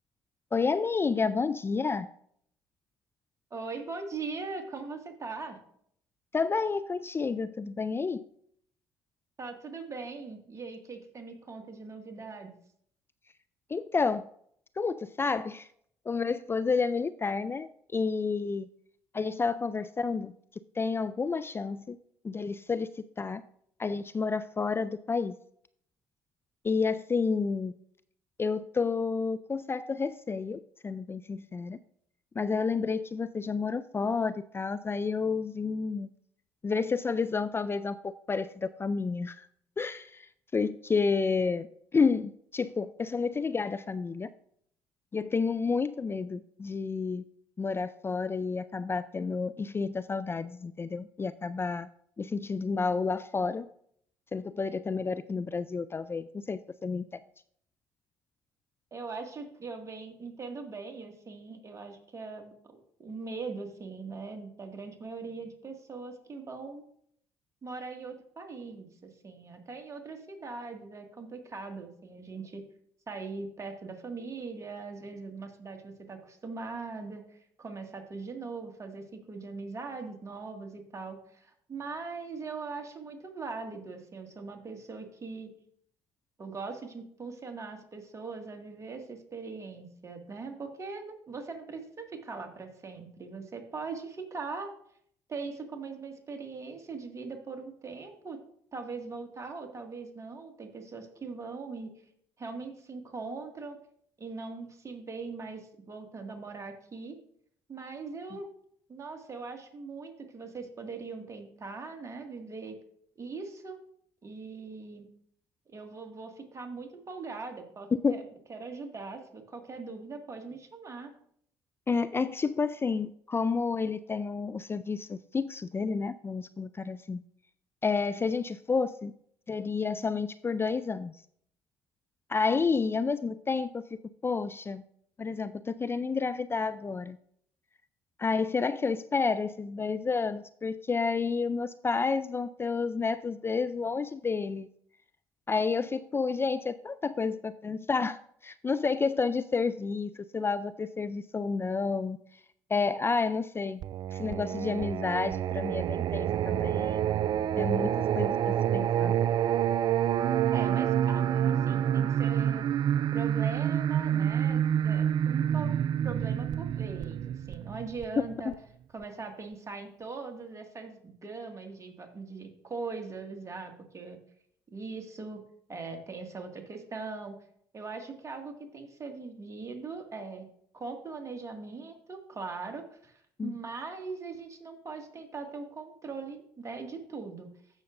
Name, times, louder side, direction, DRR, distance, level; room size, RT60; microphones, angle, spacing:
voice 1, 0.5-2.1 6.3-8.2 13.7-14.3 14.8-15.7 16.1-18.7 19.1-20.3 20.8-22.0 22.2-22.9 23.2-23.4 23.8-25.4 26.6-27.7 28.4-31.8 32.4-36.1 36.6-39.5 39.8-40.3 40.5-41.7 41.9-44.3 45.1-47.2 47.6-51.9 52.2-53.7 54.3-57.0 118.0-118.2 121.9-127.2 127.8-129.1 129.5-131.1 132.3-134.8 135.2-137.2 138.2-144.7 145.5-152.2 152.7-153.8 154.1-157.2 157.6-159.1 168.5-168.6 183.4-183.5, left 4 dB, 25° left, 14 dB, 0.4 m, -30 dB
voice 2, 3.5-5.6 9.4-12.5 58.9-66.8 67.6-72.6 73.1-85.5 86.4-94.7 95.3-98.4 98.7-101.9 102.4-103.8 104.2-107.2 107.7-108.5 108.9-112.8 113.2-113.8 114.2-115.1 115.7-121.1 160.5-162.7 163.1-165.7 166.0-168.5 168.9-174.2 174.7-175.4 175.7-177.4 177.7-180.5 180.7-187.5, right 4 dB, 35° right, 4 dB, 2.1 m, -41 dB
Singing, 153.8-168.5, right 10 dB, 55° right, 0.3 m, -28 dB
15.5 x 6.5 x 2.6 m, 0.66 s
hypercardioid pair, 55°, 9 cm